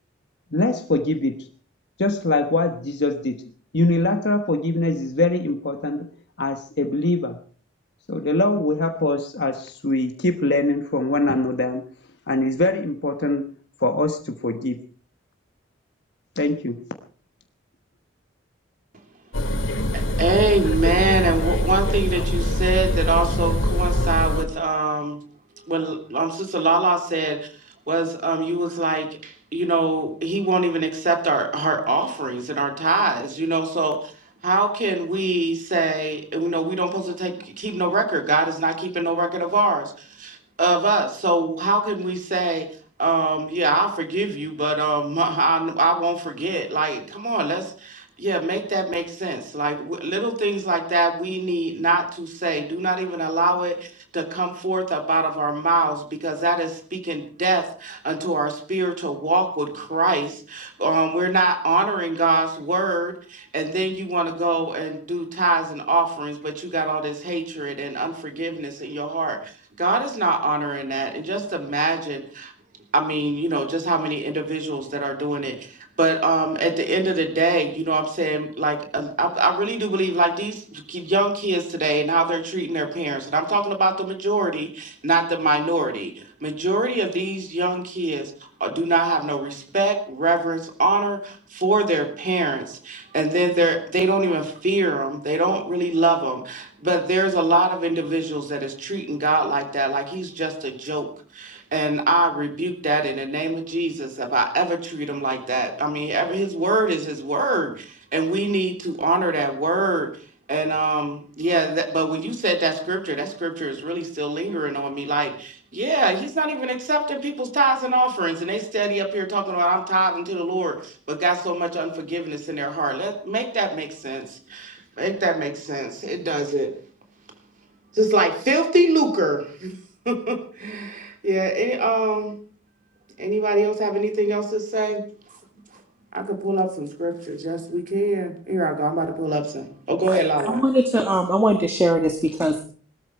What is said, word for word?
Let's forgive it, just like what Jesus did. Unilateral forgiveness is very important as a believer. So the Lord will help us as we keep learning from one another, and it's very important for us to forgive. Thank you. Amen. And one thing that you said that also coincide with um, what um, Sister Lala said was um, you was like, you know, he won't even accept our, our offerings and our tithes, you know, so how can we say, you know, we don't supposed to take keep no record. God is not keeping no record of ours, of us. So how can we say, um, yeah, I'll forgive you, but um, I, I won't forget. Like, come on, let's, yeah, make that make sense. Like w- little things like that we need not to say. Do not even allow it to come forth up out of our mouths, because that is speaking death unto our spiritual walk with Christ. Um, we're not honoring God's word, and then you want to go and do tithes and offerings, but you got all this hatred and unforgiveness in your heart. God is not honoring that. And just imagine, I mean, you know, just how many individuals that are doing it. But um, at the end of the day, you know what I'm saying? Like, uh, I, I really do believe, like, these young kids today and how they're treating their parents. And I'm talking about the majority, not the minority. Majority of these young kids uh, do not have no respect, reverence, honor for their parents. And then they're, they don't even fear them. They don't really love them. But there's a lot of individuals that is treating God like that, like he's just a joke. And I rebuke that in the name of Jesus. If I ever treat him like that, I mean, every, his word is his word, and we need to honor that word. And um, yeah, that, but when you said that scripture, that scripture is really still lingering on me. Like, yeah, he's not even accepting people's tithes and offerings, and they steady up here talking about I'm tithing to the Lord, but got so much unforgiveness in their heart. Let make that make sense. Make that make sense. It doesn't. Just like filthy lucre. Yeah, any, um, anybody else have anything else to say? I could pull up some scriptures. Yes, we can. Here I go. I'm about to pull up some. Oh, go ahead, I Lala. wanted to um I wanted to share this because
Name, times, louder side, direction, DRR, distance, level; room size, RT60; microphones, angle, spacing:
voice 1, 0.5-1.4 2.0-3.4 3.7-6.1 6.4-7.4 8.1-11.8 12.3-13.4 13.8-14.8 16.4-16.8, left 2 dB, 55° left, 7 dB, 1.3 m, -22 dB
helicopter landing exit, 19.3-24.4, left 1 dB, 80° left, 2.4 m, -23 dB
voice 2, 19.9-25.2 25.7-27.4 27.9-34.0 34.4-42.7 43.0-69.5 69.8-72.5 72.9-88.3 88.6-101.1 101.3-110.1 110.5-126.7 127.9-129.8 130.0-132.4 133.2-135.1 136.1-140.6, right 2 dB, 40° right, 5 dB, 3.3 m, -23 dB
voice 3, 140.5-142.6, equal, 10° right, 5 dB, 1.7 m, -20 dB
20.5 x 13.5 x 4.6 m, 0.42 s
head